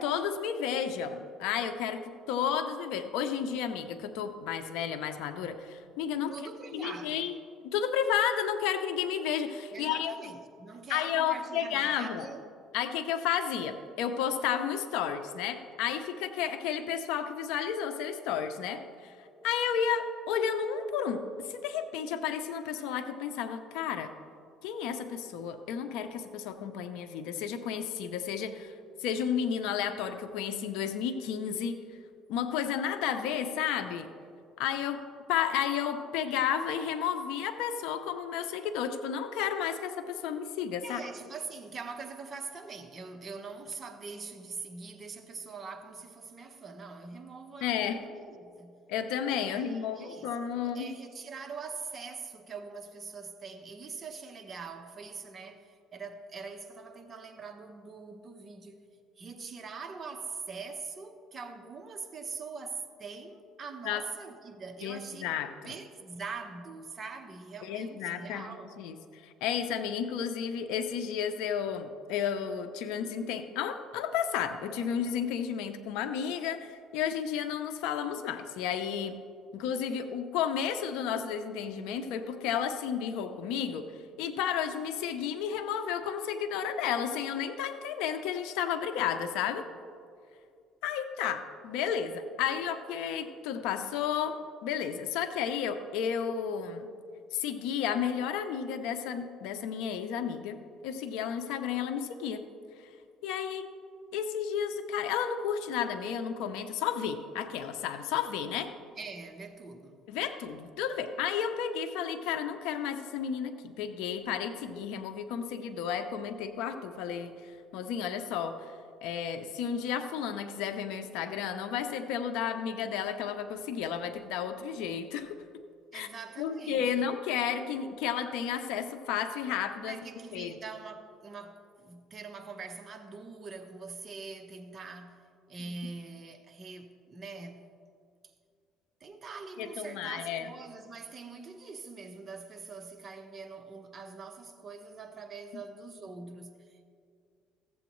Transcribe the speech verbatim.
todos me vejam. Ah, eu quero que todos me vejam. Hoje em dia, amiga, que eu tô mais velha, mais madura, amiga, não Tudo quero privado. que ninguém... Tudo privado, não quero que ninguém me veja. E aí, eu, aí eu pegava... Aí o que, que eu fazia? Eu postava um stories, né? Aí fica aquele pessoal que visualizou seu stories, né? Aí eu ia olhando um por um. Se de repente aparecia uma pessoa lá que eu pensava, cara, quem é essa pessoa? Eu não quero que essa pessoa acompanhe minha vida, seja conhecida, seja, seja um menino aleatório que eu conheci em dois mil e quinze, uma coisa nada a ver, sabe? Aí eu Aí eu pegava e removia a pessoa como meu seguidor. Tipo, não quero mais que essa pessoa me siga, sabe? É, tipo assim, que é uma coisa que eu faço também. Eu, eu não só deixo de seguir, deixo a pessoa lá como se fosse minha fã. Não, eu removo a É, eu também, eu removo é como... É retirar o acesso que algumas pessoas têm. E isso eu achei legal, foi isso, né? Era, era isso que eu tava tentando lembrar do, do, do vídeo. Retirar o acesso que algumas pessoas têm à nossa ah, vida. Eu exato. achei pesado, sabe? Realmente. Exatamente isso. É isso, amiga. Inclusive, esses dias eu, eu tive um desentendimento. Ano passado, eu tive um desentendimento com uma amiga e hoje em dia não nos falamos mais. E aí, inclusive, o começo do nosso desentendimento foi porque ela se embirrou comigo e parou de me seguir e me removeu como seguidora dela, sem eu nem estar entendendo que a gente tava brigada, sabe? Aí tá, beleza. Aí ok, tudo passou, beleza. Só que aí eu, eu segui a melhor amiga dessa, dessa minha ex-amiga. Eu segui ela no Instagram e ela me seguia. E aí, esses dias, cara, ela não curte nada meu, não comenta, só vê aquela, sabe? Só vê, né? É, vê tudo. Vê tudo, tudo bem. Aí eu peguei e falei, cara, não quero mais essa menina aqui. Peguei, parei de seguir, removi como seguidor. Aí comentei com o Arthur, falei, mozinho, olha só, é, se um dia a fulana quiser ver meu Instagram, não vai ser pelo da amiga dela que ela vai conseguir, ela vai ter que dar outro jeito. Exatamente. Porque não quero que, que ela tenha acesso fácil e rápido. Vai ter que vir dar uma, uma, ter uma conversa madura com você, tentar, é, re, né... Tentar ali consertar as é. coisas, mas tem muito disso mesmo, das pessoas ficarem vendo as nossas coisas através dos outros.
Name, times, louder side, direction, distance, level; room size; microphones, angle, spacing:
voice 1, 0.0-6.3 6.7-7.4 7.6-10.2 10.9-12.3 12.7-19.1 19.4-24.1 24.6-28.7 29.0-31.8 32.3-34.1 34.6-35.0 35.3-41.0 47.6-48.0 48.9-50.9 63.9-64.0 64.8-65.7 67.6-68.5 68.8-69.0 69.2-79.2 79.5-83.9 84.2-89.7 90.8-94.4 94.6-96.9 97.3-102.4 103.2-103.7 104.1-108.7 110.1-118.7 119.0-125.4 125.9-126.1 126.4-130.0 130.3-130.5 139.6-140.5, left 8 dB, 85° left, 0.6 m, -32 dB
voice 2, 6.3-7.3 9.7-12.4 40.8-48.8 49.3-50.3 50.6-58.9 59.2-65.3 65.6-68.8 109.0-110.0 125.9-127.1 129.8-137.7 139.0-146.9, right 4 dB, 35° right, 0.9 m, -43 dB
14.5 x 7.8 x 3.1 m
cardioid pair, 100°, 0 cm